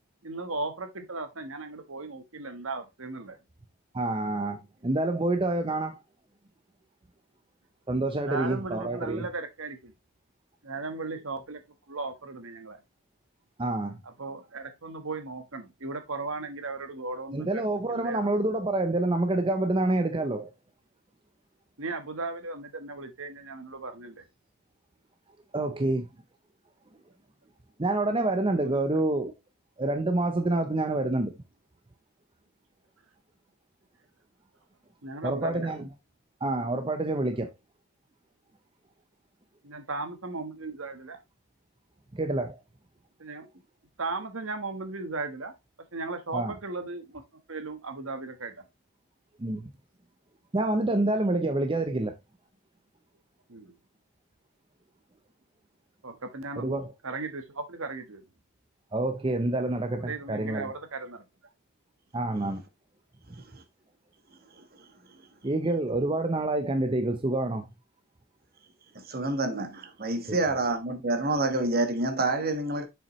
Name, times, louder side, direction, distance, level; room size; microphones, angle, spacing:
voice 1, 0.2-3.4 8.2-9.9 10.6-11.6 11.9-12.8 14.0-17.6 17.9-18.2 21.8-24.2 28.6-29.0 35.0-35.7 39.6-41.2 43.2-43.5 44.0-45.5 45.9-47.2 47.5-48.6 53.5-53.7 56.0-58.2 60.1-61.2, right 3 dB, 60° right, 1.3 m, -36 dB
voice 2, 3.9-6.0 7.9-9.3 13.6-14.0 17.3-20.5 25.5-26.1 27.8-29.3 29.8-31.3 35.2-35.9 36.4-37.5 42.1-42.6 46.3-46.5 49.4-49.7 50.5-52.2 56.6-56.9 58.9-60.7 62.1-62.6 65.4-67.7 70.3-70.4, right 2 dB, 25° right, 0.6 m, -27 dB
voice 3, 68.9-72.8, right 2 dB, 45° right, 1.4 m, -28 dB
7.1 x 5.9 x 3.1 m
head